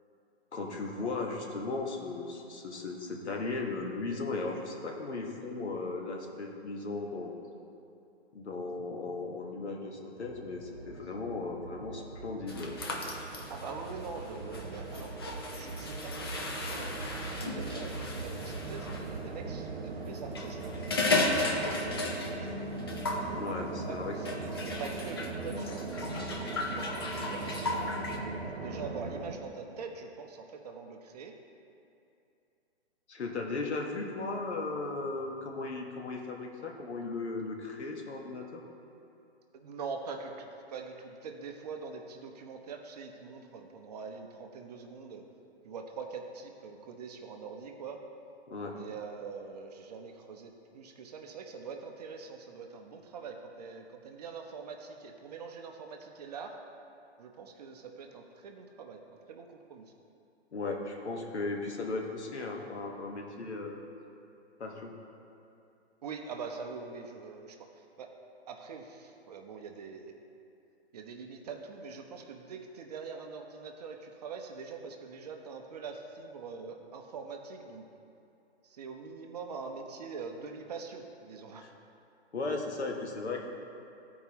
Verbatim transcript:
quand tu vois justement ce ce ce cet alien luisant et alors je sais pas comment ils font, heu, l'aspect luisant dans dans en en image de synthèse, mais c'était vraiment, heu, vraiment splendide. Ah bah, oui, oui, non, je alors, c'est c'est clair que quand tu vois les les images de de synthèse, les mecs se sont donnés des artistes, hein. Ouais, c'est vrai que C'est pas que du naturel, c'est faut déjà avoir l'image dans ta tête, je pense, en fait, avant de le créer. Est-ce que tu as déjà vu toi, heu, comment ils comment ils fabriquent ça? Comment ils le le créent sur ordinateur? Non, pas du tout, pas du tout. Peut-être des fois dans des petits documentaires, tu sais, ils te montrent pendant, allez, une trentaine de secondes, tu vois trois quatre types, heu, codés sur un ordi, quoi. Ouais. Mais heu, j'ai jamais creusé plus que ça. Mais c'est vrai que ça doit être intéressant, ça doit être un bon travail quand tu quand tu bien l'informatique et pour mélanger l'informatique et l'art, je pense que ça peut être un très bon travail, un très bon compromis. Ouais, je pense que et puis ça doit être aussi un un un métier, heu, passion. Oui, ah bah ça oui, oui, oui, je je pense bah, après, pff, ouais, bon, il y a des il y a des limites à tout, mais je pense que dès que tu es derrière un ordinateur et que tu travailles, c'est déjà parce que déjà tu as un peu la fibre, heu, informatique, donc c'est au minimum un métier, heu, demi-passion, disons. Ouais, c'est ça et puis c'est vrai que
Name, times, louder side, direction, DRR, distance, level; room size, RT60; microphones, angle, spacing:
voice 1, 0.5-7.4 8.3-12.7 23.3-24.5 33.1-38.6 48.5-48.8 60.5-63.8 64.6-64.9 81.6-81.7 82.3-83.5, left 3 dB, 80° left, 1 dB, 1.2 m, -36 dB
sound 1, 10.2-29.3, right 3 dB, 70° right, 0.9 m, -40 dB
Diarrhea Sounds, 12.5-19.1 20.2-22.5 22.8-23.3 24.3-28.2, left 2 dB, 25° left, 0.4 m, -35 dB
voice 2, 13.5-15.2 15.6-16.9 17.4-22.8 23.9-24.0 24.4-26.2 26.5-31.3 39.5-45.2 45.6-48.0 48.7-56.6 57.2-59.0 59.3-59.8 66.0-67.7 68.0-68.1 68.5-70.1 70.9-77.9 78.6-81.7, right 5 dB, 40° right, 3 dB, 0.6 m, -44 dB
13.5 x 4.6 x 2.9 m, 2.7 s
hypercardioid pair, 145°, 33 cm